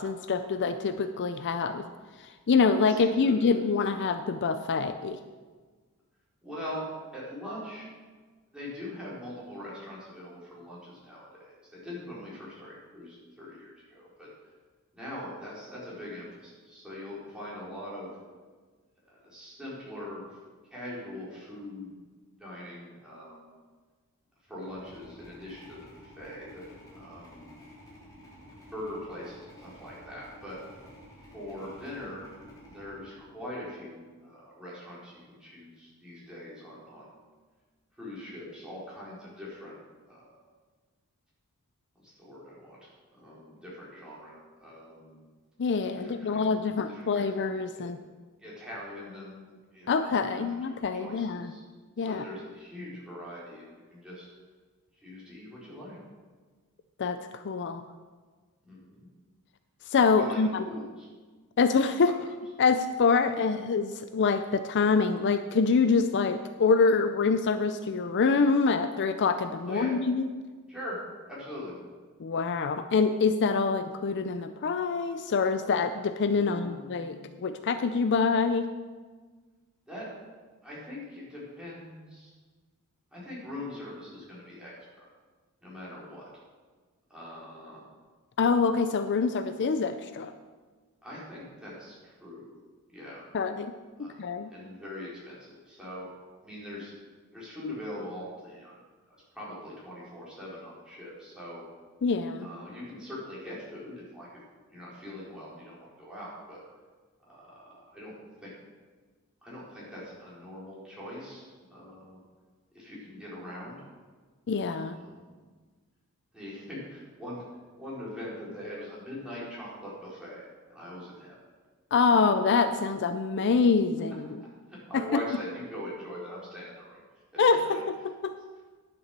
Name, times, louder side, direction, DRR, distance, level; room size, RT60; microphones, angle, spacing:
voice 1, 0.0-1.8 2.2-5.2 45.6-48.0 49.9-51.5 52.0-52.2 57.0-57.8 59.9-60.6 61.6-62.1 62.6-70.3 72.2-78.7 88.4-90.3 93.3-93.7 94.0-94.5 102.0-102.5 114.5-115.0 121.9-124.4 124.9-125.2 127.4-128.3, left 4 dB, 55° left, 10 dB, 0.5 m, -25 dB
voice 2, 2.7-3.4 6.4-7.9 8.5-14.3 14.9-18.1 19.1-20.3 20.7-21.9 22.4-23.5 24.5-25.9 26.2-26.7 26.9-27.5 28.7-30.6 31.3-32.3 32.7-37.2 38.0-39.7 40.1-40.5 42.0-42.9 43.2-44.4 44.6-45.2 46.0-46.6 46.9-47.3 47.7-47.8 48.4-50.5 50.9-51.6 52.0-54.3 55.0-56.0 58.6-59.1 60.2-60.4 60.6-61.1 62.0-62.1 69.7-70.0 70.7-71.0 71.3-71.8 76.4-77.3 79.9-80.1 80.6-82.3 83.1-85.1 85.6-86.3 87.1-87.8 91.0-92.5 92.9-93.2 94.0-94.2 94.5-96.1 96.4-96.9 97.3-98.7 99.3-101.6 102.4-104.3 104.7-106.6 107.3-108.1 108.4-108.5 109.4-111.4 111.7-112.2 112.7-113.8 114.9-115.4 116.3-117.4 117.8-121.3 124.7-127.0 127.3-127.8, left 1 dB, 5° right, -8 dB, 4.3 m, -42 dB
sound 1, 24.5-33.9, equal, 15° left, 3.4 m, -52 dB
11.0 x 6.9 x 6.6 m, 1.4 s
head